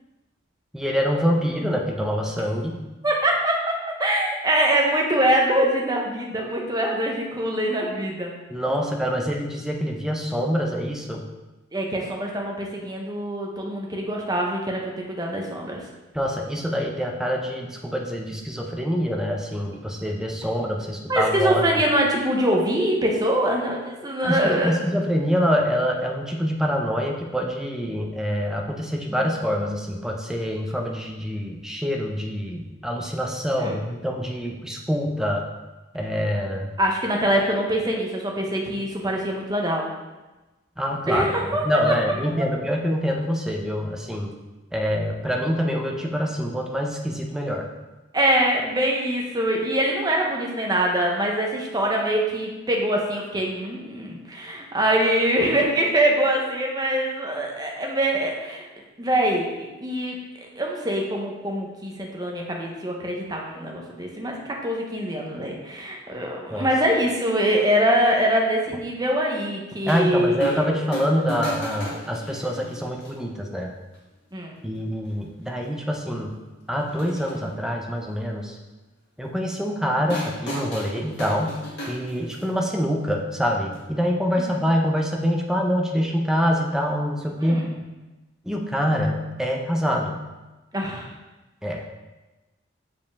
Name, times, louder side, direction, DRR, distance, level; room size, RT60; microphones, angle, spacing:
voice 1, 0.7-2.8 8.5-11.2 16.1-21.7 24.2-35.4 35.9-36.7 40.8-44.3 44.7-47.7 66.5-66.7 69.9-73.7 74.6-76.3 76.7-78.6 79.2-81.6 81.9-87.7 88.4-90.2 91.6-91.8, equal, 5° right, 0 dB, 0.7 m, -25 dB
voice 2, 3.0-3.7 4.0-8.3 8.7-9.0 11.7-15.8 21.1-24.8 33.6-33.8 36.8-39.9 41.1-41.9 42.4-42.5 48.1-58.6 59.0-60.2 60.6-70.8 74.3-74.5 84.4-84.6 87.4-87.7 90.7-91.1, right 1 dB, 20° right, -1 dB, 1.0 m, -24 dB
Drop Bounce Plastic Bottle, 69.9-70.0 70.4-70.7 70.9-73.1 73.9-74.0 75.0-75.1 75.5-75.6 76.8-77.4 80.1-82.5 83.7-83.8, left 1 dB, 60° left, 2.1 m, -34 dB
7.0 x 4.9 x 3.5 m, 1.1 s
head